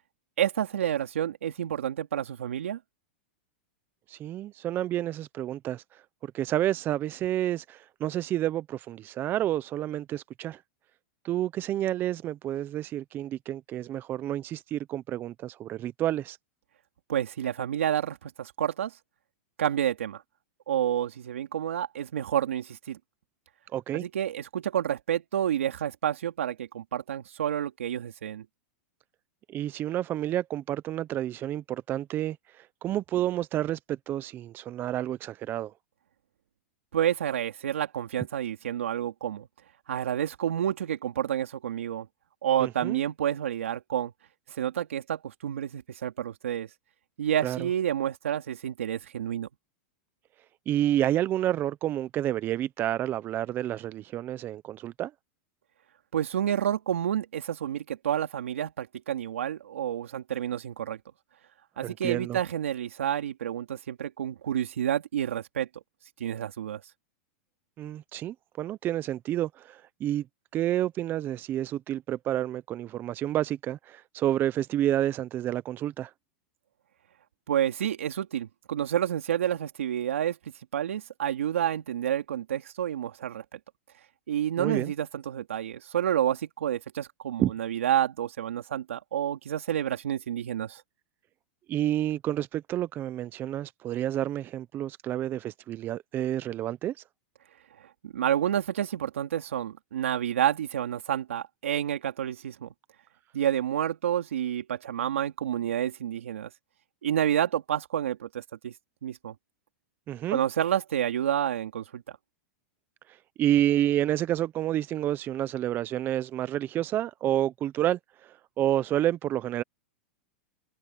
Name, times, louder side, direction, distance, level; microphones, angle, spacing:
voice 1, 0.4-2.8 17.1-18.9 19.6-20.2 20.7-23.0 23.9-28.4 36.9-39.5 39.9-42.1 42.4-44.1 44.5-46.7 47.2-49.5 56.1-61.0 61.8-65.7 66.2-66.8 77.5-80.4 80.7-83.6 84.3-90.8 98.0-102.7 103.3-106.5 107.0-108.7 109.0-109.3 110.3-112.0, right 10 dB, 90° right, 2.6 m, -29 dB
voice 2, 4.1-10.6 11.2-16.4 23.7-24.1 29.5-35.7 42.6-43.0 47.4-47.6 50.7-55.1 61.8-62.4 67.8-70.3 70.5-76.1 84.6-84.9 87.4-87.5 91.7-97.0 110.1-110.4 113.1-119.6, right 12 dB, 30° right, 0.7 m, -29 dB
hypercardioid pair, 130°, 7 cm